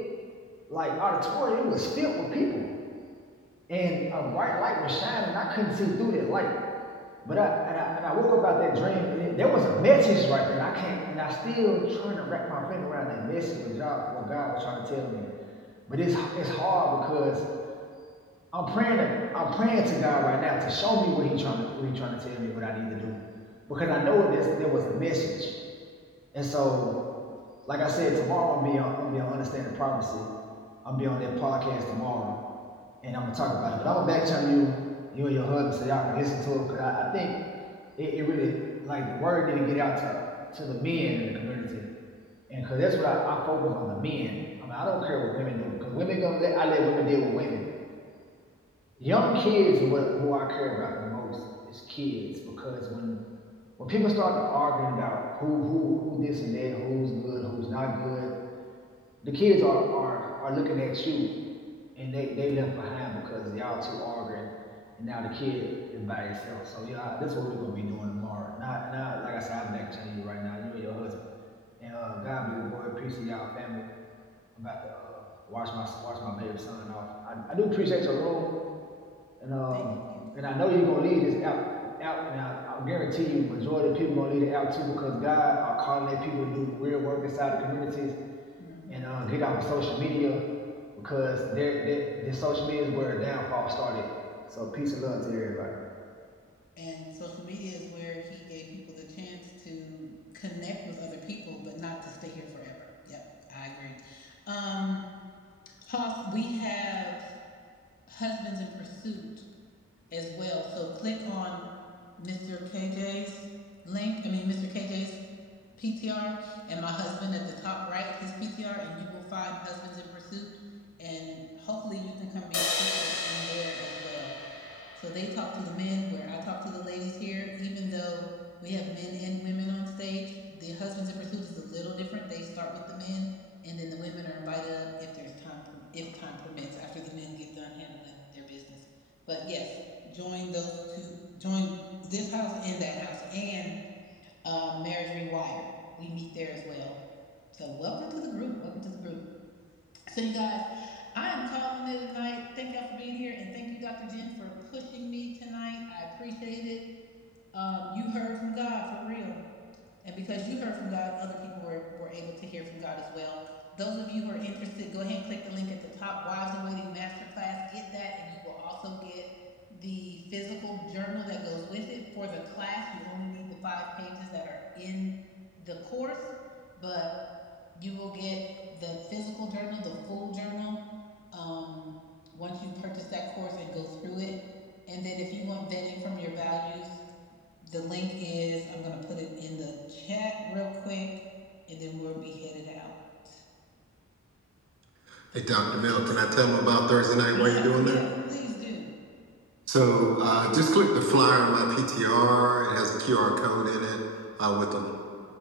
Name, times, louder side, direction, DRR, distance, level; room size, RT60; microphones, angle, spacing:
voice 1, 0.7-2.7 3.7-6.5 7.2-15.3 15.9-17.4 18.5-23.2 23.7-25.5 26.3-27.0 27.7-30.3 30.8-32.4 33.0-34.7 35.1-37.3 38.0-38.5 38.8-40.2 40.5-41.8 42.5-47.6 49.0-51.4 51.6-52.3 52.6-53.2 53.8-58.3 59.2-61.3 62.0-64.5 65.0-71.1 71.8-73.8 74.6-75.2 75.5-78.5 79.4-79.9 80.3-81.6 82.0-88.1 88.9-90.4 91.0-94.1 94.5-95.7, equal, 5° right, -4 dB, 1.0 m, -28 dB
voice 2, 79.7-80.3 88.6-89.1 96.8-103.2 103.5-105.1 105.8-107.3 108.1-109.4 110.1-111.7 112.2-113.4 113.8-115.2 115.8-120.5 121.0-124.4 125.0-128.3 128.6-133.3 133.6-138.8 139.3-139.8 140.0-141.8 142.0-143.7 144.2-147.0 147.5-149.2 150.1-156.8 157.5-159.4 160.0-163.4 163.7-169.2 169.7-175.1 175.6-176.2 176.8-177.1 177.8-178.4 178.7-180.8 181.3-181.9 182.3-184.4 184.9-187.0 187.6-191.1 191.7-193.0 193.2-193.4 195.3-195.6 195.9-196.1 197.3-198.9, left 2 dB, 45° left, 1 dB, 0.6 m, -36 dB
sound 1, 122.5-125.8, left 3 dB, 90° left, 1.0 m, -34 dB
voice 3, 195.1-198.0 199.7-204.0 204.4-204.9, right 3 dB, 65° right, 3 dB, 0.6 m, -24 dB
6.4 x 4.3 x 5.1 m, 2.1 s
head